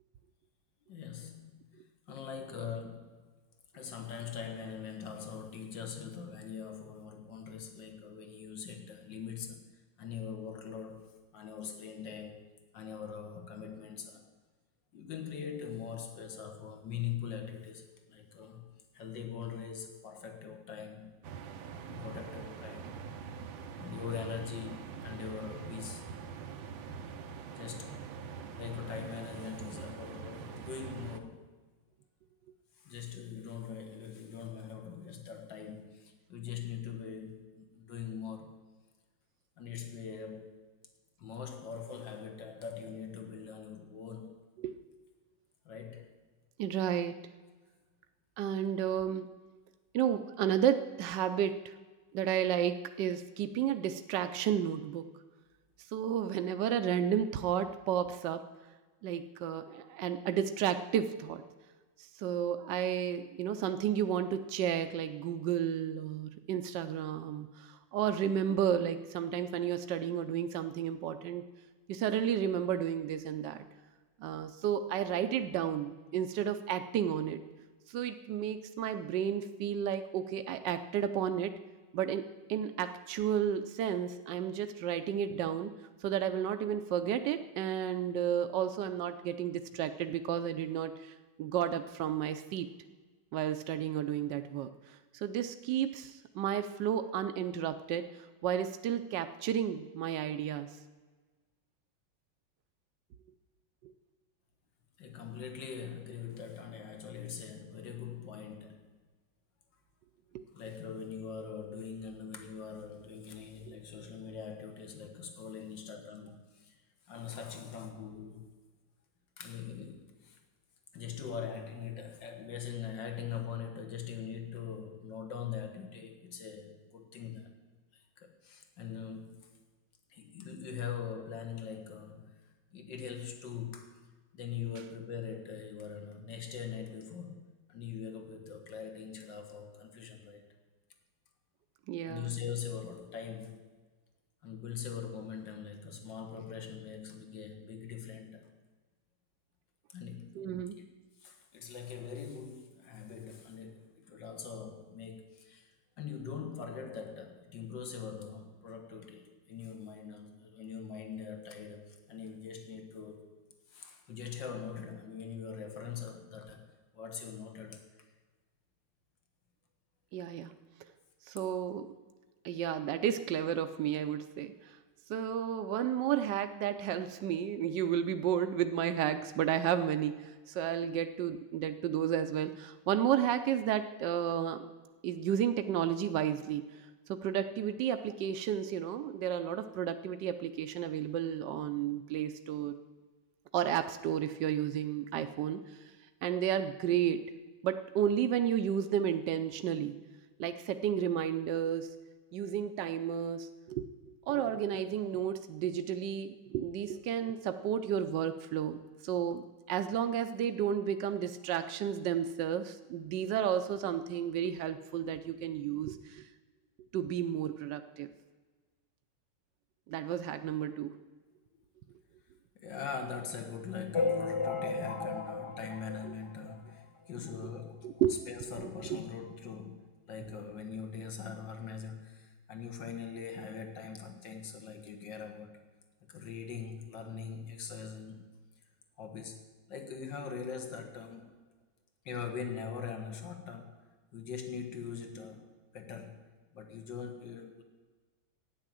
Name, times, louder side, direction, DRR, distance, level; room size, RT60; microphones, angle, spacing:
voice 1, 0.9-1.7 2.1-3.2 3.7-9.7 10.0-12.5 12.7-14.3 14.9-21.2 21.9-23.0 23.8-26.1 27.5-28.0 28.6-31.5 32.8-38.5 39.6-40.5 41.2-44.4 45.7-46.1 105.0-108.8 110.5-118.5 119.4-120.4 120.9-127.5 127.9-129.4 130.1-134.0 134.3-140.5 142.1-143.7 144.4-148.5 149.9-150.4 151.2-155.7 156.0-163.3 163.7-166.7 166.9-168.1 222.6-227.9 228.3-235.6 236.0-238.3 239.0-241.4 242.1-243.9 244.1-246.2 246.5-247.6, left 7 dB, 70° left, 5 dB, 2.1 m, -42 dB
sound 1, 21.2-31.2, right 6 dB, 90° right, 1.6 m, -44 dB
voice 2, 46.6-47.2 48.4-49.3 49.9-51.7 52.1-55.1 55.9-58.4 59.0-61.4 62.0-71.5 71.9-73.7 74.2-77.4 77.9-81.5 81.9-85.7 86.0-92.7 93.3-100.8 103.8-103.9 110.3-110.4 113.7-113.8 141.9-142.3 150.4-150.8 170.1-170.5 171.3-171.9 172.4-174.8 175.1-184.7 185.0-192.7 193.5-195.9 196.2-197.2 197.6-199.9 200.4-201.9 202.3-203.9 204.3-216.3 216.9-218.1 219.9-220.9 227.8-228.2 228.9-229.0, right 9 dB, 75° right, 8 dB, 1.2 m, -32 dB
sound 2, 223.9-226.8 227.3-227.4 227.5-227.7 228.0-228.1 229.0-229.1 229.5-229.6, left 4 dB, 45° left, 0.3 m, -34 dB
12.5 x 9.5 x 7.5 m, 1.3 s
omnidirectional pair, 2.1 m